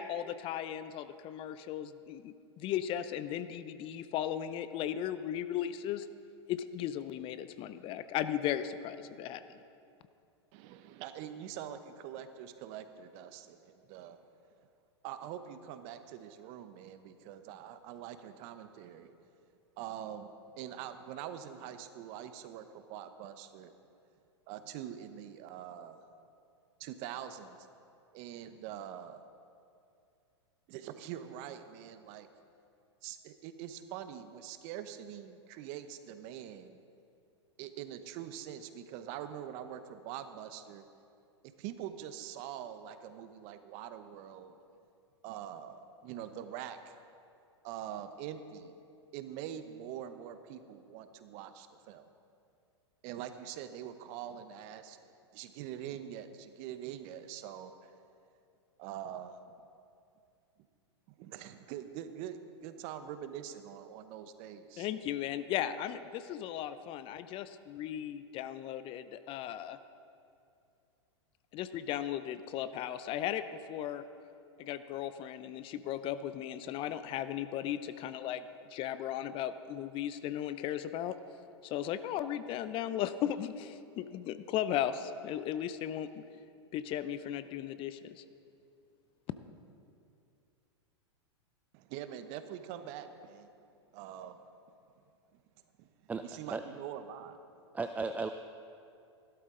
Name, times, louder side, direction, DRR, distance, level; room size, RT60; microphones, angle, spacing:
voice 1, 0.0-6.1 6.5-9.4 64.8-69.8 71.5-73.4 73.7-74.0 74.6-78.4 78.7-81.2 81.6-86.2 86.7-88.2, left 11 dB, 35° left, 12 dB, 0.6 m, -36 dB
voice 2, 10.5-14.2 15.0-19.1 19.8-23.7 24.5-26.0 26.8-27.6 28.1-29.2 30.7-32.3 33.0-36.8 37.6-40.9 41.4-44.5 45.2-46.9 47.6-48.8 49.1-52.1 53.0-55.0 55.3-57.9 58.8-59.4 61.2-64.9 91.7-93.5 93.9-94.4 95.3-95.4 95.8-95.9 96.2-97.4, right 10 dB, 45° right, 10 dB, 0.9 m, -44 dB
voice 3, 97.7-98.3, right 4 dB, 10° right, 8 dB, 0.4 m, -34 dB
16.0 x 12.0 x 3.8 m, 2.5 s
hypercardioid pair, 105°, 15 cm